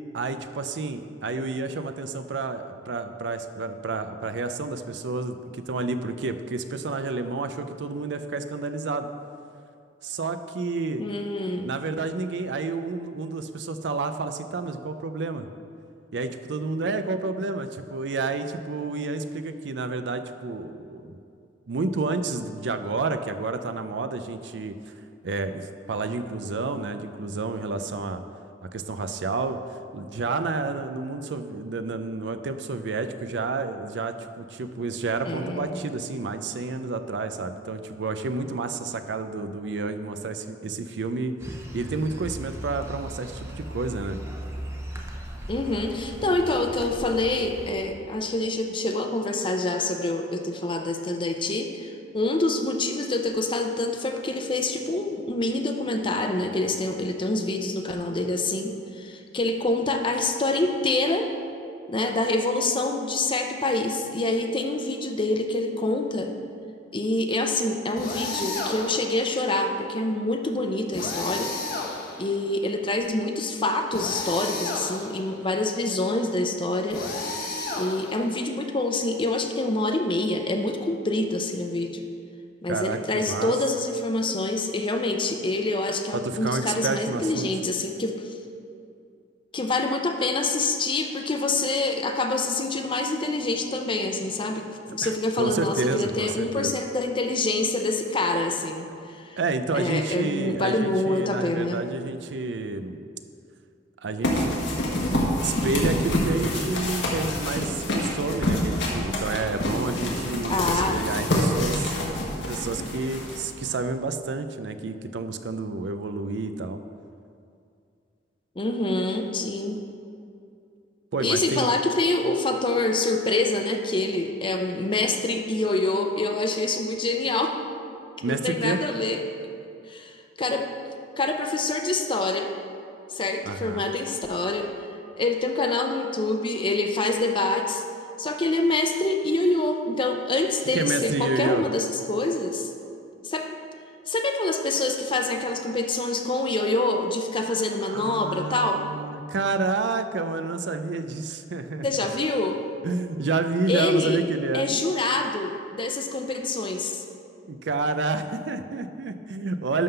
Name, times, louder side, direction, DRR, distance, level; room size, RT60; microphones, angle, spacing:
voice 1, 0.1-9.1 10.0-11.1 11.6-15.5 16.1-21.2 21.7-24.8 25.2-28.2 28.7-29.6 29.9-41.3 41.7-44.2 82.7-83.5 86.1-87.5 95.0-96.7 99.4-103.0 104.0-104.5 105.4-111.9 112.5-116.8 121.1-121.7 128.2-128.8 133.4-133.8 140.7-141.6 147.9-152.1 152.8-154.7 157.5-159.8, right 3 dB, 70° right, 9 dB, 0.5 m, -29 dB
voice 2, 11.0-11.7 35.3-35.8 45.5-61.3 61.9-66.3 66.9-71.5 72.2-77.0 77.7-82.0 82.6-88.4 89.5-99.4 99.7-101.8 110.5-111.1 118.6-119.8 121.2-127.5 128.3-129.2 129.9-130.6 131.2-132.5 133.1-134.7 135.2-137.8 138.2-142.7 143.2-143.5 144.1-148.8 151.8-152.6 153.7-154.2 154.5-157.0, left 2 dB, 30° left, 4 dB, 0.7 m, -26 dB
sound 1, 41.4-47.7, equal, 15° right, 0.8 m, -37 dB
sound 2, 68.0-69.1 70.9-72.4 73.9-75.2 76.9-78.3, left 3 dB, 55° left, 1.1 m, -32 dB
sound 3, 104.2-113.8, left 1 dB, 85° left, 1.6 m, -27 dB
11.0 x 3.7 x 6.7 m, 2.4 s
head